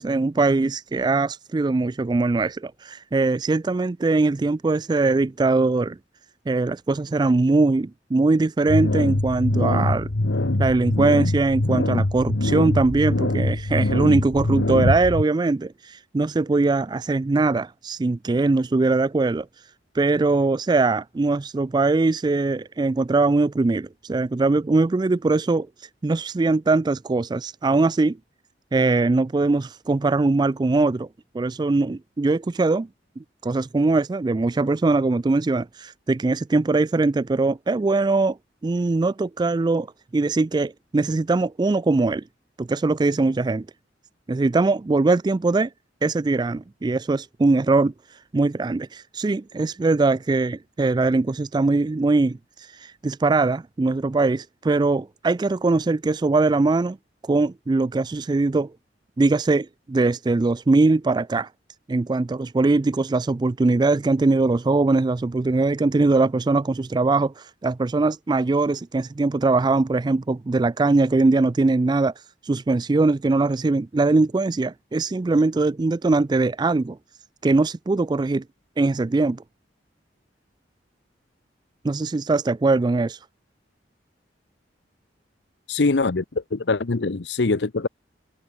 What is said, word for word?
en un país que ha sufrido mucho como el nuestro. Eh, ciertamente en el tiempo de ese dictador, eh, las cosas eran muy, muy diferentes en cuanto a la delincuencia, en cuanto a la corrupción también, porque el único corrupto era él, obviamente. No se podía hacer nada sin que él no estuviera de acuerdo. Pero, o sea, nuestro país se encontraba muy oprimido, o sea, encontraba muy muy oprimido y por eso no sucedían tantas cosas. Aún así, eh, no podemos comparar un mal con otro. Por eso no- yo he escuchado cosas como esa de muchas personas, como tú mencionas, de que en ese tiempo era diferente, pero es bueno mm, no tocarlo y decir que necesitamos uno como él, porque eso es lo que dice mucha gente. Necesitamos volver al tiempo de ese tirano y eso es un error muy grande. Sí, es verdad que eh, la delincuencia está muy, muy disparada en nuestro país, pero hay que reconocer que eso va de la mano con lo que ha sucedido, dígase, desde el dos mil para acá, en cuanto a los políticos, las oportunidades que han tenido los jóvenes, las oportunidades que han tenido las personas con sus trabajos, las personas mayores que en ese tiempo trabajaban, por ejemplo, de la caña, que hoy en día no tienen nada, sus pensiones que no las reciben. La delincuencia es simplemente un detonante de algo que no se pudo corregir en ese tiempo. No sé si estás de acuerdo en eso. Sí, no, yo estoy totalmente, sí, yo estoy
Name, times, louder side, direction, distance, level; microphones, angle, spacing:
voice 1, 0.0-6.0 6.5-10.1 10.6-28.2 28.7-31.1 31.3-32.9 33.2-38.4 38.6-39.9 40.1-42.2 42.6-43.7 44.3-45.7 46.0-57.0 57.2-58.7 59.2-61.5 61.9-77.0 77.4-78.4 78.8-79.4 81.8-83.2, right 3 dB, 25° right, 0.3 m, -21 dB
sound 1, 8.7-15.2, left 2 dB, 85° left, 1.3 m, -23 dB
voice 2, 85.7-87.9, left 3 dB, 65° left, 0.8 m, -23 dB
head